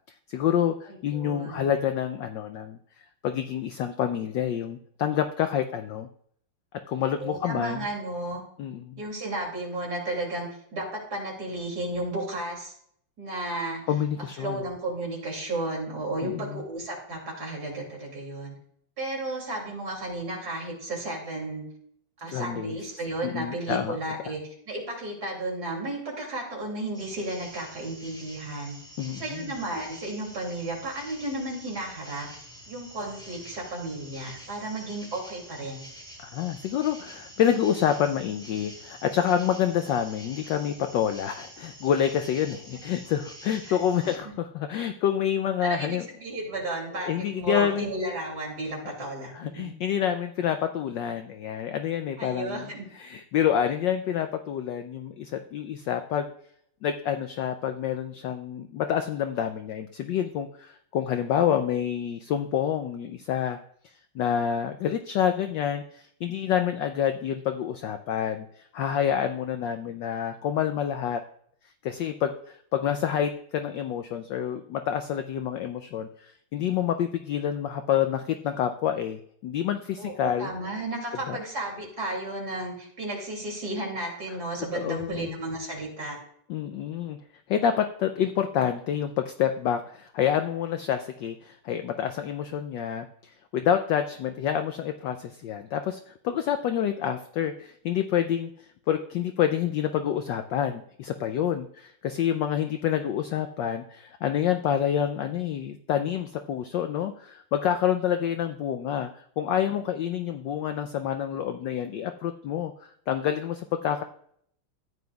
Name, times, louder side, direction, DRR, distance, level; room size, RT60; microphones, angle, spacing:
voice 1, 0.3-2.8 3.2-6.1 6.9-7.9 8.6-9.0 13.9-14.6 16.2-16.6 22.3-22.7 23.2-24.0 29.0-29.5 36.3-46.1 47.1-47.8 49.3-56.3 56.8-63.6 64.1-71.2 71.8-80.5 81.3-81.4 84.3-84.4 84.7-85.4 86.5-87.2 87.5-114.0, left 9 dB, 75° left, 8 dB, 1.0 m, -28 dB
voice 2, 1.1-1.7 7.2-8.4 9.0-12.7 13.2-13.8 14.2-18.5 19.0-21.6 22.2-28.8 29.2-32.3 32.7-35.8 43.7-44.1 45.6-49.7 52.2-52.8 80.0-86.2, right 2 dB, 45° right, -1 dB, 3.2 m, -33 dB
sound 1, 26.9-44.2, right 1 dB, ahead, 2.6 m, -47 dB
14.0 x 9.5 x 2.3 m, 0.66 s
omnidirectional pair, 2.4 m